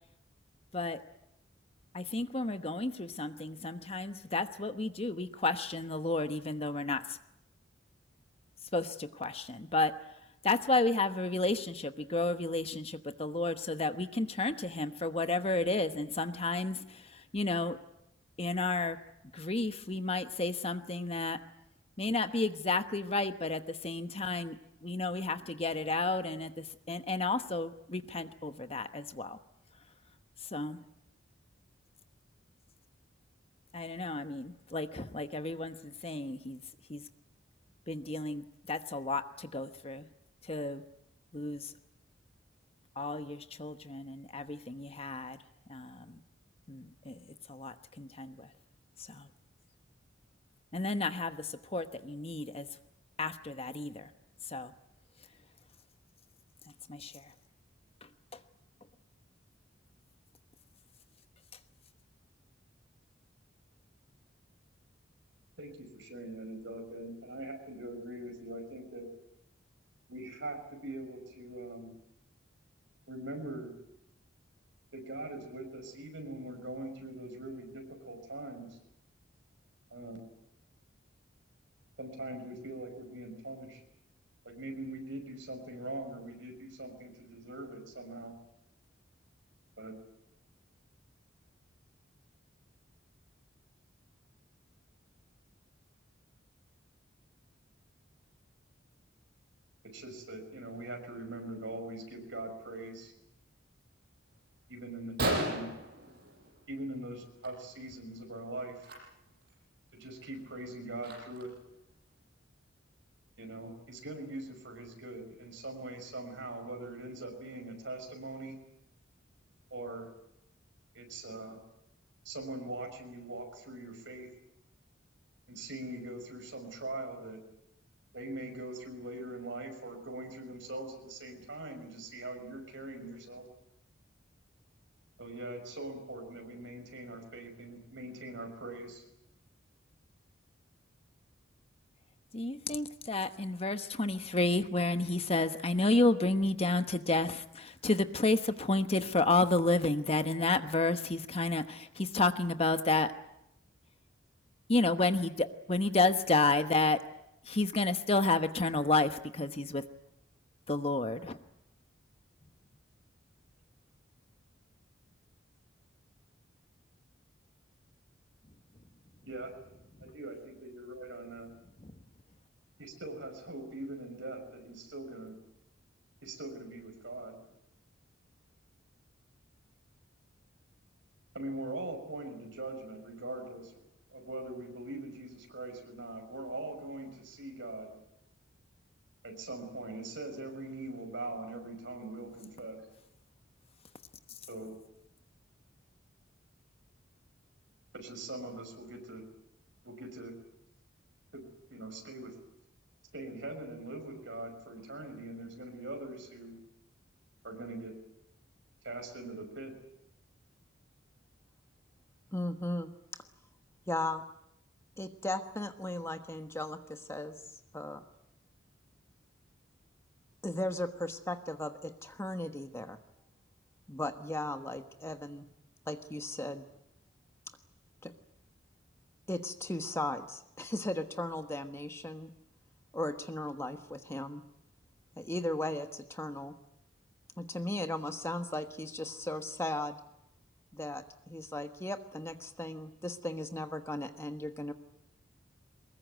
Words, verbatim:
But I think when we're going through something, sometimes that's what we do. We question the Lord, even though we're not supposed to question. But that's why we have a relationship. We grow a relationship with the Lord so that we can turn to him for whatever it is. And sometimes, you know, in our grief, we might say something that may not be exactly right, but at the same time, we know we have to get it out, and at this, and, and also repent over that as well. So I don't know. I mean, like like everyone's been saying, he's he's been dealing. That's a lot to go through, to lose all your children and everything you had. Um, it, it's a lot to contend with. So, and then not have the support that you need as after that either. So that's my share. Thank you for sharing that, Angelica. And I happen to agree with you. I think that we have to be able to um, remember that God is with us even when we're going through those really difficult times. Um, sometimes we feel like we're being punished, like maybe we did do something wrong or we did do something to deserve it somehow. But it's just that, you know, we have to remember to always give God praise, even in the even in those tough seasons of our life, to just keep praising God through it. You know, he's going to use it for his good in some way, somehow, whether it ends up being a testimony or it's uh, someone watching you walk through your faith and seeing you go through some trial that they may go through later in life or going through themselves at the same time, and just see how you're carrying yourself. So yeah, it's so important that we maintain our faith and maintain our praise. Do you think that in verse twenty-three, wherein he says, I know you will bring me down to death, to the place appointed for all the living, that in that verse he's kind of, he's talking about that, you know, when he when he does die, that he's going to still have eternal life because he's with the Lord? Yeah, I do. I think that you're right on that. He still has hope, even in death, that he's still gonna, he's still gonna be with God. I mean, we're all appointed to judgment, regardless of whether we believe in Jesus Christ or not. We're all going to see God at some point. It says every knee will bow and every tongue will confess. So, it's just some of us will get to, will get to, to, you know, stay with, stay in heaven and live with God for eternity, and there's going to be others who are going to get cast into the pit. Mm-hmm. Yeah, it definitely, like Angelica says, uh, there's a perspective of eternity there. But yeah, like Evan, like you said, it's two sides. Is it eternal damnation or eternal life with him? Either way, it's eternal. And to me, it almost sounds like he's just so sad that he's like, yep, the next thing, this thing is never going to end. You're going to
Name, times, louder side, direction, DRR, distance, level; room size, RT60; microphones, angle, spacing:
voice 1, 1.9-7.2 8.6-17.8 18.4-19.0 19.3-21.4 22.0-29.4 30.4-30.8 33.7-36.6 36.9-37.1 37.9-40.1 40.4-40.8 41.3-41.8 43.0-45.4 45.7-46.2 46.7-48.5 49.0-49.3 50.7-52.7 53.2-54.1 54.4-54.7 56.9-57.3 58.0-58.4 142.3-153.1 154.7-157.0 157.4-159.8 160.7-161.4 171.8-172.0, left 2 dB, 30° left, 10 dB, 1.1 m, -31 dB
voice 2, 65.6-69.1 70.1-71.9 73.1-73.7 74.9-78.8 79.9-80.3 82.0-83.8 84.4-88.3 89.8-89.9 99.9-103.1 104.7-105.7 106.7-108.8 109.9-111.5 113.4-118.6 119.7-120.1 120.9-121.6 122.2-124.3 125.5-127.4 128.1-133.5 135.2-139.0 169.3-169.5 170.1-171.5 172.8-175.4 176.2-177.3 181.3-183.7 184.1-188.0 189.2-192.8 194.5-194.8 197.9-199.2 199.8-200.3 201.3-202.4 203.1-206.6 207.4-208.0 208.8-209.7, right 2 dB, 85° right, 5 dB, 5.9 m, -42 dB
Gunshot gunfire, 104.5-104.6 104.9-105.0 105.2-106.8 107.1-107.5 107.7-108.0 108.8-108.9 109.5-109.6 110.0-111.6, right 1 dB, 55° right, 7.3 m, -35 dB
voice 3, 212.3-213.2 213.9-214.2 215.0-217.4 217.7-218.0 220.4-223.0 223.9-225.5 225.9-226.6 228.0-228.1 229.3-232.3 232.9-234.4 235.2-236.5 237.4-240.0 240.7-244.7, left 1 dB, 15° left, 7 dB, 1.3 m, -37 dB
23.5 x 21.0 x 9.3 m, 0.80 s
head